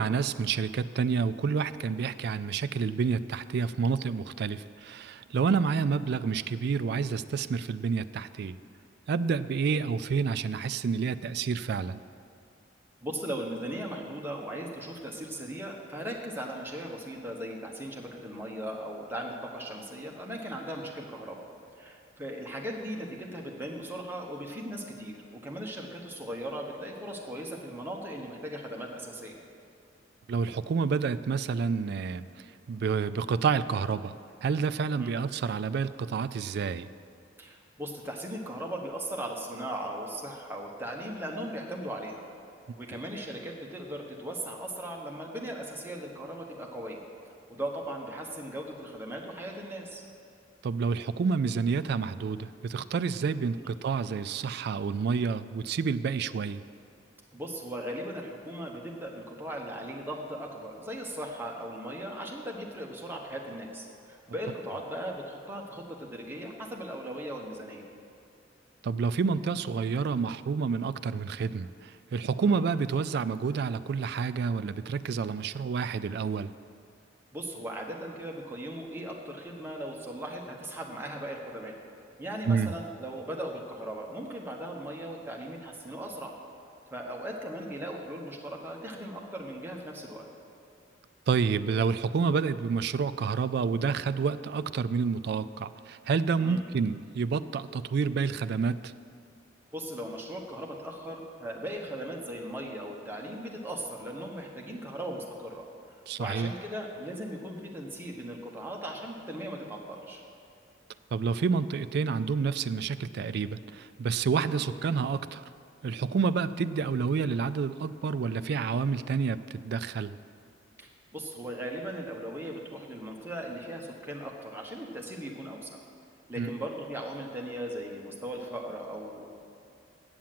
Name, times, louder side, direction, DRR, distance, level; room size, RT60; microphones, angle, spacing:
voice 1, 0.0-8.5 9.1-12.0 30.3-32.2 32.7-34.1 34.4-36.9 50.6-56.6 68.8-76.5 82.5-82.7 91.3-98.9 106.1-106.5 111.1-115.4 115.8-120.2 126.4-126.5, right 5 dB, 55° right, 13 dB, 0.3 m, -29 dB
voice 2, 13.0-21.5 21.8-29.4 35.0-35.2 37.4-42.2 42.8-47.1 47.5-50.0 53.6-53.7 57.3-67.8 72.4-72.6 77.3-81.7 82.2-86.3 86.9-90.2 96.4-96.6 99.7-105.7 106.2-110.2 114.5-114.7 120.8-125.8 126.3-129.2, right 1 dB, 10° right, -1 dB, 1.1 m, -38 dB
8.7 x 7.2 x 7.5 m, 2.4 s
head